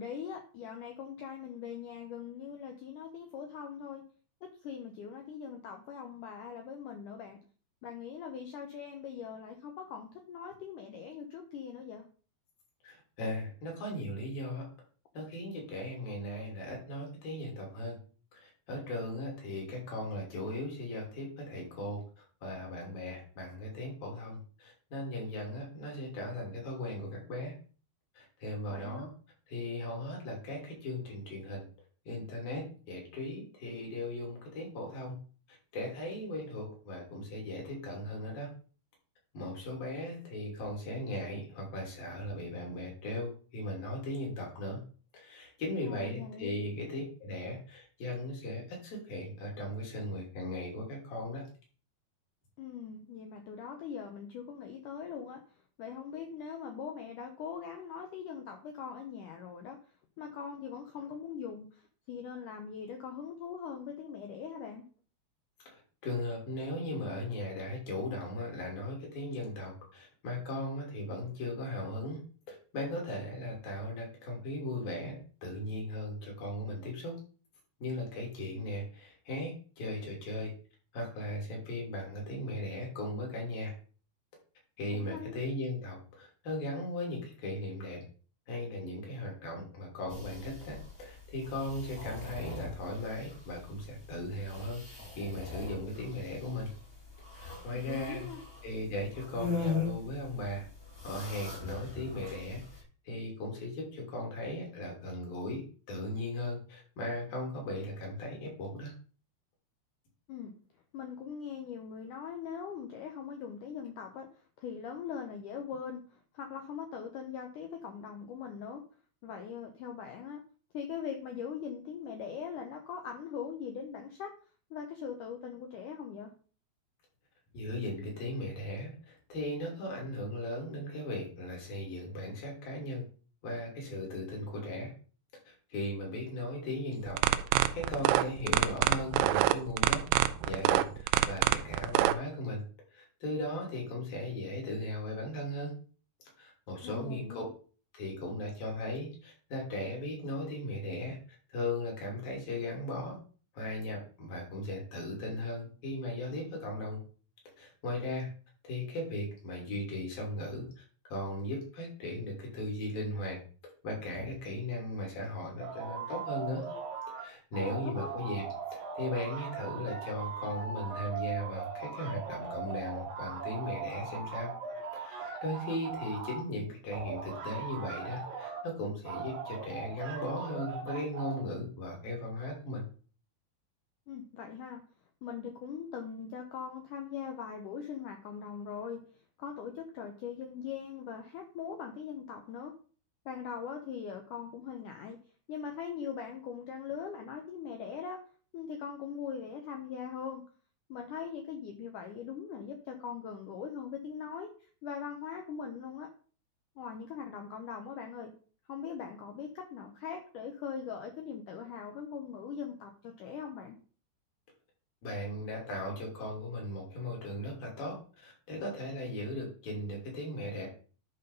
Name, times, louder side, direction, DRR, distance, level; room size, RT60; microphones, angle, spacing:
voice 1, 0.0-4.0 4.6-7.4 7.8-12.1 28.7-29.1 45.8-46.5 52.6-55.4 55.8-59.8 60.2-64.8 84.9-85.4 97.7-98.4 110.3-110.5 110.9-114.3 114.6-118.8 119.2-120.4 120.7-124.3 124.7-126.3 146.8-147.5 167.6-168.1 184.1-184.8 185.2-189.0 189.4-192.7 193.3-195.2 195.5-198.2 198.5-200.4 200.9-204.5 204.8-206.1 206.8-208.3 208.7-213.8, left 7 dB, 85° left, 4 dB, 1.8 m, -41 dB
voice 2, 12.8-14.6 15.1-18.0 18.3-22.0 22.4-27.5 28.1-29.1 29.5-31.7 32.1-35.2 35.5-38.5 39.3-44.8 45.1-51.4 65.7-72.2 72.5-77.2 77.8-80.5 80.9-83.7 84.8-88.0 88.5-94.8 95.2-96.7 97.3-98.3 98.6-100.6 101.0-102.6 103.0-108.9 127.5-133.0 133.4-134.9 135.5-137.2 137.7-140.0 140.5-142.6 142.9-145.7 146.4-147.4 147.9-151.2 151.5-153.2 153.5-157.0 157.6-158.3 158.6-160.8 161.1-163.4 163.8-166.6 167.2-168.4 168.7-174.5 174.9-182.9 215.0-218.0 218.2-220.7, left 1 dB, 55° left, -1 dB, 4.6 m, -37 dB
sound 1, 90.1-102.8, left 4 dB, 20° left, 1.8 m, -41 dB
sound 2, 137.1-142.1, right 15 dB, 85° right, 2.5 m, -25 dB
sound 3, 165.6-167.2 167.5-176.4 176.9-178.6 179.0-181.4, right 6 dB, 60° right, 2.1 m, -39 dB
11.0 x 4.1 x 5.4 m, 0.40 s
omnidirectional pair, 4.9 m